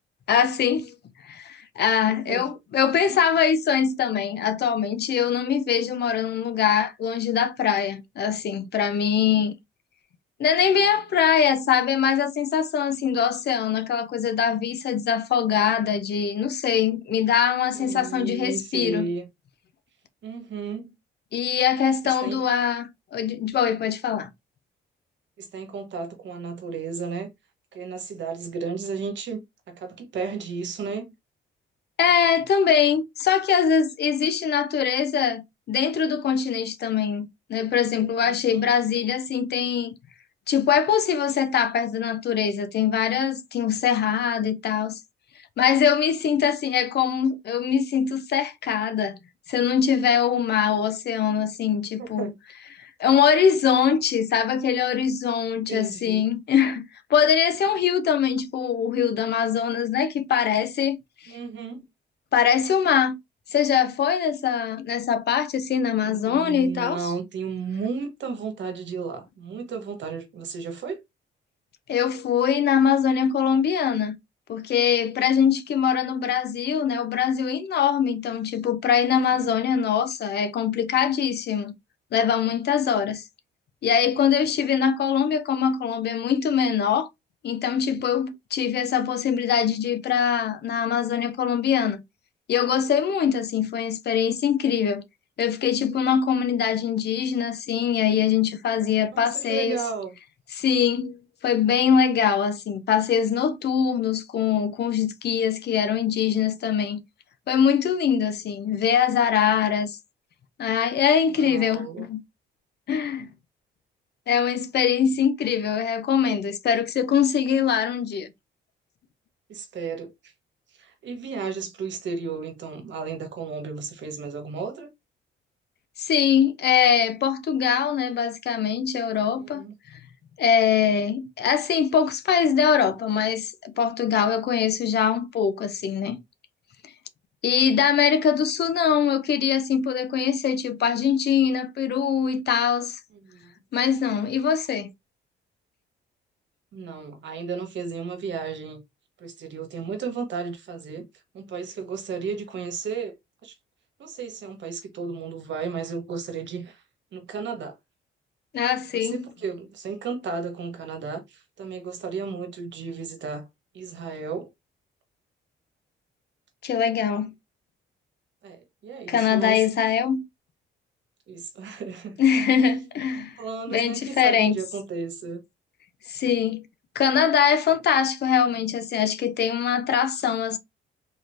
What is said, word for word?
Assim, ah, eu, eu pensava isso antes também. Atualmente eu não me vejo morando num lugar longe da praia. Assim, pra mim, não é nem bem a praia, sabe? É mais a sensação assim do oceano, aquela coisa da vista desafogada, de, não sei, me dá uma sensação de Sim, respiro. sei. Uhum. E a Está questão do em, ar. De, de, pode falar. está em contato com a natureza, né? Porque nas cidades grandes a gente acaba que perde isso, né? É, também. Só que às vezes existe natureza dentro do continente também, né? Por exemplo, eu achei Uhum. Brasília assim tem, tipo, é possível você estar perto da natureza, tem várias, tem um cerrado e tal. Mas eu me sinto assim, é como eu me sinto cercada. Se eu não tiver o mar, o oceano assim, tipo, é um horizonte, sabe aquele horizonte Entendi. assim? Poderia ser um rio também, tipo o Rio do Amazonas, né, que parece Uhum. Parece o mar. Você já foi nessa, nessa parte assim na Amazônia e Hum, tal? Não, tenho muita vontade de ir lá. Muita vontade. Você já foi? Eu fui na Amazônia colombiana, porque pra gente que mora no Brasil, né, o Brasil é enorme, então tipo, pra ir na Amazônia, nossa, é complicadíssimo. Leva muitas horas. E aí quando eu estive na Colômbia, como a Colômbia é muito menor, então tipo, eu tive essa possibilidade de ir para na Amazônia colombiana. E eu gostei muito, assim, foi uma experiência incrível. Eu fiquei tipo numa comunidade indígena assim, e aí a gente fazia Nossa, que passeios. legal. Sim, foi bem legal, assim, passeios noturnos com, com os guias que eram indígenas também. Foi muito lindo, assim, ver as araras. Ah, é incrível, Uau. é uma experiência incrível, eu recomendo. Espero que você consiga ir lá um dia. Espero. E viagens para o exterior, então, além da Colômbia, você fez mais alguma outra? Sim, é Portugal, né, basicamente, Europa. Uhum. É, assim, poucos países da Europa, mas Portugal eu conheço já um pouco, assim, né? E da América do Sul, não. Eu queria, assim, poder conhecer, tipo, Argentina, Peru e tal. Uhum. Mas não. E você? Não, ainda não fiz nenhuma viagem para o exterior. Tenho muita vontade de fazer. Um país que eu gostaria de conhecer, acho- não sei se é um país que todo mundo vai, mas eu gostaria de ir no Canadá. Ah, Não sei sim. porque eu sou encantada com o Canadá. Também gostaria muito de visitar Israel. Que legal. É, e é isso, Canadá e mas Israel? isso. Planos, Bem né? Quem sabe um dia diferentes. aconteça. Sim. Canadá é fantástico, realmente, assim. Acho que tem uma atração, assim.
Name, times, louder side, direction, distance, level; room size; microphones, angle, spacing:
voice 1, 0.3-0.9 1.2-9.5 10.4-19.1 21.3-24.3 32.0-39.9 40.5-45.0 45.6-49.2 49.5-52.3 52.8-56.8 57.1-61.0 61.2-61.3 62.3-63.2 63.5-67.0 71.9-74.2 74.5-81.7 82.1-83.2 83.8-87.1 87.4-92.0 92.5-95.0 95.4-99.8 100.5-101.2 101.4-107.0 107.5-110.0 110.6-112.2 112.9-113.3 114.3-118.3 126.0-129.6 129.9-130.0 130.4-136.2 137.4-143.0 143.7-144.9 158.5-159.2 166.6-167.3 169.1-170.2 172.2-173.4 173.7-174.6 176.1-176.6 176.9-180.6, left 8 dB, 55° left, 0.7 m, -22 dB
voice 2, 2.1-2.5 17.7-19.3 20.2-21.0 22.0-22.4 25.4-27.3 27.7-31.1 38.2-38.7 52.0-52.3 55.6-56.3 61.3-61.9 66.0-71.0 79.3-79.7 99.1-100.2 111.3-112.1 119.5-120.3 120.8-124.9 129.3-129.7 143.2-143.5 146.7-148.8 149.2-151.1 151.3-153.1 153.4-153.5 154.0-156.8 157.1-157.8 158.9-163.5 163.7-164.5 168.4-169.6 171.3-172.2 173.4-175.4, right 5 dB, 65° right, 1.3 m, -34 dB
3.8 x 3.0 x 2.6 m
cardioid pair, 90°, 20 cm